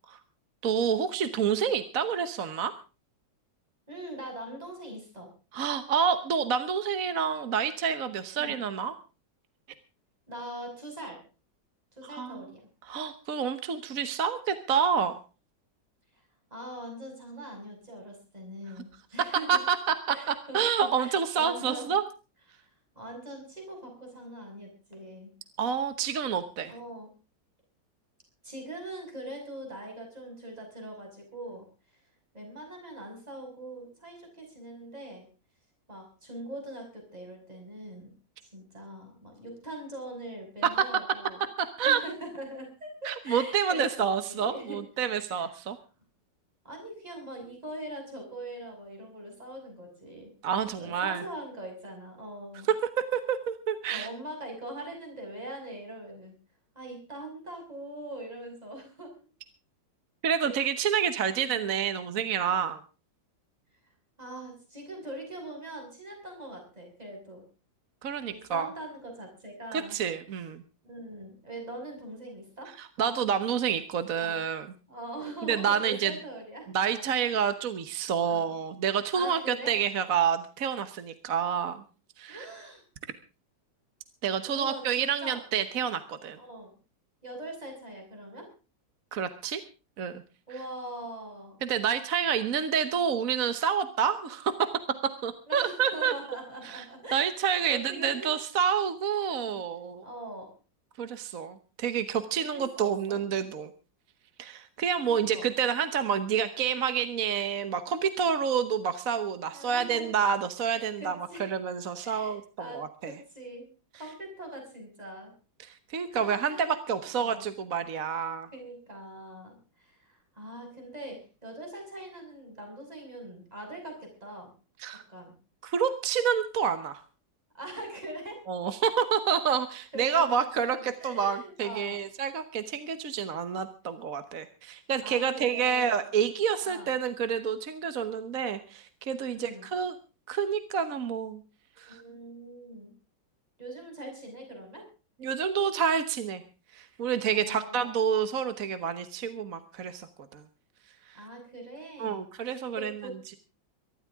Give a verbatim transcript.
너 혹시 동생이 있다 그랬었나? 응, 나 남동생 있어. 아, 너 남동생이랑 나이 차이가 몇 살이나 응. 나? 나 두 살. 두 살 아, 터울이야. 그럼 엄청 둘이 싸웠겠다. 아, 완전 장난 아니었지, 어렸을 때는. 근데 엄청 완전, 싸웠었어? 완전 치고받고 장난 아니었지. 어, 지금은 어때? 어, 지금은 그래도 나이가 좀 둘 다 들어가지고, 웬만하면 안 싸우고 사이좋게 지내는데, 막 중고등학교 때 이럴 때는 진짜 막 육탄전을 매번 하고, 뭐 때문에 싸웠어? 뭐 때문에 싸웠어? 아니 그냥 막 이거 해라 저거 해라 막 이런 걸로 싸우는 거지. 아, 막 정말. 사소한 거 있잖아. 어, 막 엄마가 이거 하랬는데 왜 안 해? 이러면은 아 이따 한다고 이러면서 그래도 되게 친하게 잘 지냈네, 동생이랑. 아 지금 돌이켜 보면 친했던 것 같아. 그래도 그러니까. 싸웠다는 것 자체가. 그치? 음. 음, 왜 너는 동생 있어? 나도 남동생 있거든. 근데 어, 나는 몇 살 이제 터울이야? 나이 차이가 좀 아, 있어. 내가 아 초등학교 때 그래? 걔가 태어났으니까. 내가 초등학교 너 일 학년 진짜 때 태어났거든. 어 여덟 살 차이야 그러면? 그렇지? 응. 우와. 근데 나이 차이가 있는데도 우리는 싸웠다? 나이 차이가 있는데도 어떻게? 싸우고, 어, 그랬어. 되게 겹치는 어떻게 것도 싸웠어? 없는데도. 그냥 뭐 이제 어, 그때는 한참 막 네가 게임 하겠니? 막 컴퓨터로도 막 싸우고 나 써야 된다, 너 써야 된다 막 그치. 그러면서 싸웠던 것 아, 같아. 그치. 컴퓨터가 진짜. 그러니까 왜 한 대밖에 없어가지고 어, 말이야. 그니까. 아, 근데 여덟 살 차이 나는 남동생이면 아들 같겠다. 약간. 그렇지는 또 않아. 아, 그래? 어. 내가 막 그렇게 또 막 되게 어. 살갑게 챙겨주진 않았던 것 같아. 그러니까 아, 걔가 되게 그래. 애기였을 아, 때는 그래도 챙겨줬는데, 걔도 이제 크, 음. 크니까는 뭐, 음. 요즘은 잘 지내, 그러면? 요즘도 잘 지내. 우리 되게 어. 장난도 서로 되게 많이 치고 막 그랬었거든. 아, 어, 그래? 그래서 그, 보, 그랬는지.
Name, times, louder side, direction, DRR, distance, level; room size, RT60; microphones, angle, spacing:
voice 1, 0.6-2.7 5.5-8.9 12.1-12.4 12.9-15.1 19.5-22.0 25.6-26.7 40.6-40.8 41.8-42.0 43.0-45.8 50.4-51.2 52.7-52.8 53.1-54.1 60.2-62.8 68.0-68.7 69.7-70.6 72.8-74.7 75.4-76.1 76.7-81.8 82.2-82.5 84.2-86.4 89.1-89.6 90.0-90.1 91.6-94.7 95.2-96.1 96.6-96.8 97.1-100.0 101.0-103.7 104.4-111.1 111.4-113.1 115.6-118.5 124.8-125.0 125.6-127.0 128.5-139.9 140.3-141.4 141.8-142.0 145.2-146.4 146.7-150.4 151.1-151.2 152.0-152.9, right 7 dB, 55° right, 10 dB, 1.4 m, -28 dB
voice 2, 3.9-5.3 8.3-8.6 10.3-11.2 11.9-12.7 16.5-19.6 20.1-21.9 22.5-22.6 23.0-25.3 26.7-27.1 28.4-31.7 32.3-35.3 35.9-38.2 38.4-41.4 41.8-44.8 45.3-45.5 46.6-50.3 50.8-52.7 53.9-56.4 56.8-59.1 60.4-60.7 61.3-61.6 64.2-67.4 68.2-70.0 70.8-72.8 74.1-74.4 74.9-77.1 78.2-78.5 79.1-79.8 82.3-82.8 84.4-85.4 86.4-86.7 87.2-88.5 90.5-91.6 95.5-97.2 97.5-98.3 99.4-99.6 100.0-100.5 102.3-103.2 105.1-105.5 109.5-110.1 110.6-111.5 112.0-113.7 113.9-115.3 116.1-116.7 117.1-117.5 118.5-124.5 124.9-125.3 127.5-128.5 129.9-130.7 131.0-132.0 135.0-136.0 136.6-136.9 139.3-139.7 141.9-143.0 143.6-144.9 147.3-148.0 151.1-153.4, right 1 dB, 20° right, 2 dB, 5.8 m, -42 dB
23.0 x 13.0 x 3.6 m, 0.34 s
omnidirectional pair, 2.0 m